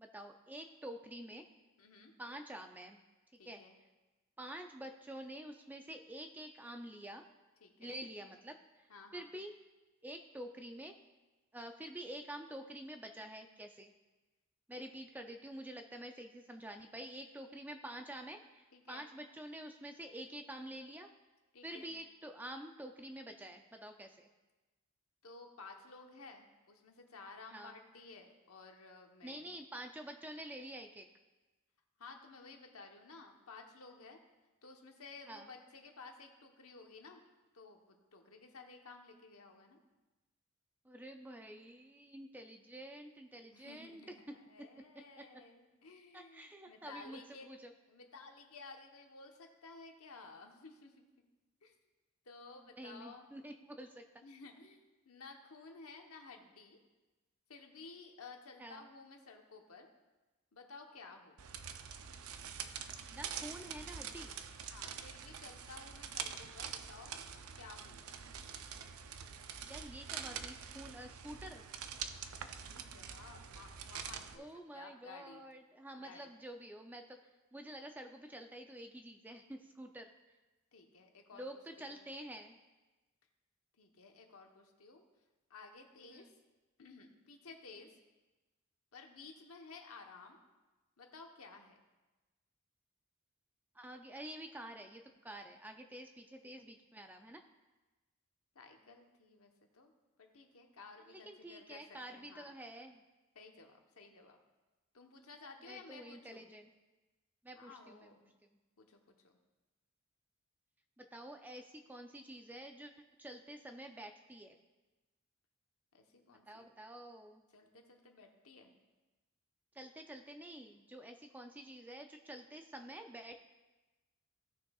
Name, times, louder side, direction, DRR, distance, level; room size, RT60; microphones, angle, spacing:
voice 1, 0.0-1.4 2.2-3.0 3.5-3.6 4.4-7.2 7.8-9.5 10.0-11.0 11.5-13.9 14.7-21.1 21.6-24.3 27.5-27.7 29.2-31.1 35.3-35.5 40.8-44.0 44.3-44.4 45.2-45.3 46.1-47.7 52.8-54.2 58.6-58.9 63.1-64.3 69.6-71.7 74.4-77.2 77.5-80.1 81.3-82.6 86.1-86.3 93.7-97.4 101.1-103.0 105.6-106.7 107.4-108.1 111.0-112.9 113.2-114.6 116.5-117.4 119.7-123.4, right 1 dB, 10° right, 4 dB, 0.4 m, -48 dB
voice 2, 1.8-2.1 3.4-3.8 7.6-8.0 8.9-9.3 18.7-19.1 21.5-21.9 25.2-29.6 32.0-34.2 34.6-37.2 37.5-39.8 43.5-47.5 47.9-51.0 51.6-51.7 52.2-53.3 54.2-56.8 57.5-59.9 60.5-61.4 64.7-67.1 67.5-68.2 72.6-74.5 74.7-75.5 76.0-76.3 80.7-82.0 83.8-85.0 85.5-86.3 86.8-88.0 88.9-90.4 91.0-91.8 98.5-99.9 100.2-102.5 103.3-104.4 104.9-106.5 107.5-108.3 108.8-109.4 115.9-116.7 117.5-118.7, left 4 dB, 75° left, 3 dB, 1.1 m, -55 dB
sound 1, 61.4-74.3, right 7 dB, 75° right, 0.5 m, -45 dB
16.5 x 6.2 x 2.4 m, 1.2 s
head